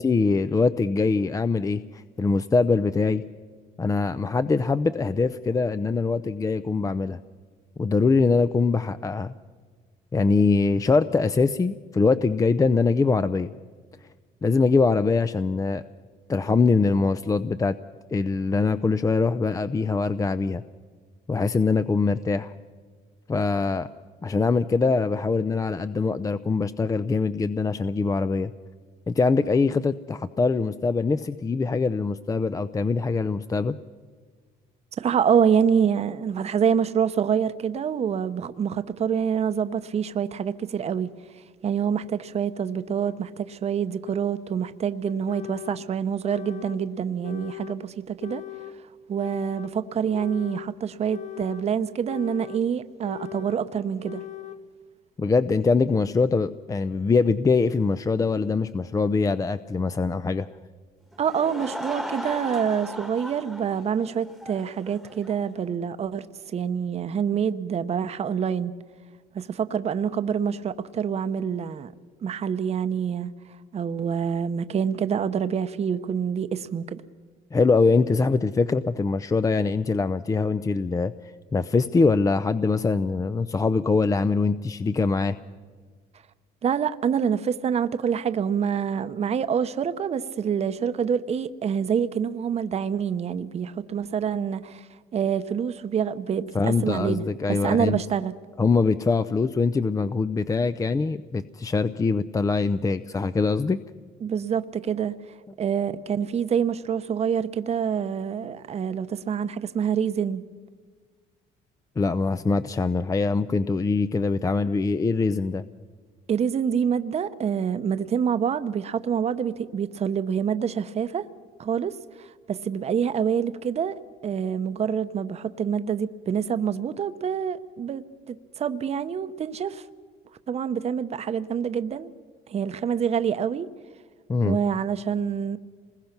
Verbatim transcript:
الوقت الجاي اعمل ايه في المستقبل بتاعي. انا محدد حبة اهداف كده ان انا الوقت الجاي اكون بعملها، وضروري ان انا اكون بحققها. يعني شرط اساسي في الوقت الجاي ده ان انا اجيب عربية. لازم اجيب عربية عشان ترحمني من المواصلات بتاعت اللي انا كل شوية اروح بقى بيها وارجع بيها، واحس ان انا اكون مرتاح. فعشان اعمل كده بحاول ان انا على قد ما اقدر اكون بشتغل جامد جدا عشان اجيب عربية. انت عندك اي خطط حطها للمستقبل؟ نفسك تجيبي حاجة للمستقبل او تعملي حاجة للمستقبل؟ صراحة اه يعني انا فاتحة زي مشروع صغير كده ومخططه له، يعني ان انا اظبط فيه شوية حاجات كتير قوي. يعني هو محتاج شوية تظبيطات، محتاج شوية ديكورات، ومحتاج ان هو يتوسع شوية، ان هو صغير جدا جدا، يعني حاجة بسيطة كده. وبفكر يعني حاطة شوية بلانز كده ان انا ايه اطوره اكتر من كده. بجد انت عندك مشروع؟ طب يعني بتبيع بتبيعي ايه في المشروع ده؟ ولا ده مش مشروع بيع، ده اكل مثلا او حاجة؟ اه اه مشروع كده صغير، ب- بعمل شوية حاجات كده بالارتس، يعني هاند ميد ببيعها اونلاين. بس بفكر بقى ان أنا اكبر المشروع اكتر واعمل محل يعني، او مكان كده اقدر ابيع فيه ويكون ليه اسمه كده. حلو قوي. انت صاحبة الفكرة بتاعت المشروع ده؟ يعني انت اللي عملتيها وانت اللي نفذتي، ولا حد مثلا من صحابك هو اللي عامل وانت شريكة معاه؟ لا لا، انا اللي نفذت، انا عملت كل حاجه. هما معايا اه شركاء، بس الشركاء دول ايه آه، زي كانهم هما الداعمين، يعني بيحطوا مثلا آه، فلوس فهمت وبتتقسم علينا، قصدك، بس ايوه. انا اللي يعني بشتغل. هما بيدفعوا فلوس وانت بالمجهود بتاعك يعني بتشاركي بتطلعي انتاج، صح كده قصدك؟ بالظبط كده. آه، كان في زي مشروع صغير كده، آه، آه، لو تسمع عن حاجه اسمها ريزن. لا، ما سمعتش عنه الحقيقة. ممكن تقولي لي كده بيتعمل بايه؟ ايه الريزن ده؟ الريزن دي ماده، آه، مادتين مع بعض بيتحطوا مع بعض بيت- بيتصلبوا. هي ماده شفافه خالص، بس بيبقى ليها قوالب كده. آه، مجرد ما بحط الماده دي بنسب مظبوطه ب- بتتصب يعني وبتنشف. طبعا بتعمل بقى حاجات جامده جدا. هي الخامه دي غاليه قوي، امم وعلشان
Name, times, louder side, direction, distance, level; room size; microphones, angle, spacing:
voice 1, 0.0-3.2 3.8-7.2 7.8-9.3 10.1-13.5 14.4-15.8 16.3-17.8 18.1-20.6 21.3-22.5 23.3-23.9 24.2-28.5 29.1-33.8 55.2-60.5 77.5-85.4 96.5-98.0 98.6-103.8 112.0-115.6 134.3-134.6, left 4 dB, 20° left, 0.5 m, -23 dB
voice 2, 35.0-41.1 41.6-48.4 49.1-54.2 61.2-66.3 66.5-68.7 69.3-71.9 72.2-73.3 73.7-77.0 86.6-98.3 104.2-105.1 105.6-110.4 116.3-121.3 121.6-129.8 130.5-132.1 132.5-133.7 134.4-135.6, right 7 dB, 40° right, 0.9 m, -26 dB
sound 1, 43.1-43.2 44.1-44.2 45.1-45.8 46.2-46.8 47.2-47.8 48.2-48.8 49.2-49.7 50.1-50.7 51.1-51.7 52.1-52.6 53.1-53.6 54.0-54.6, left 13 dB, 45° left, 0.9 m, -39 dB
Laughter / Crowd, 61.1-65.6, equal, ahead, 1.4 m, -37 dB
27.5 x 20.5 x 5.9 m
cardioid pair, 110°, 17 cm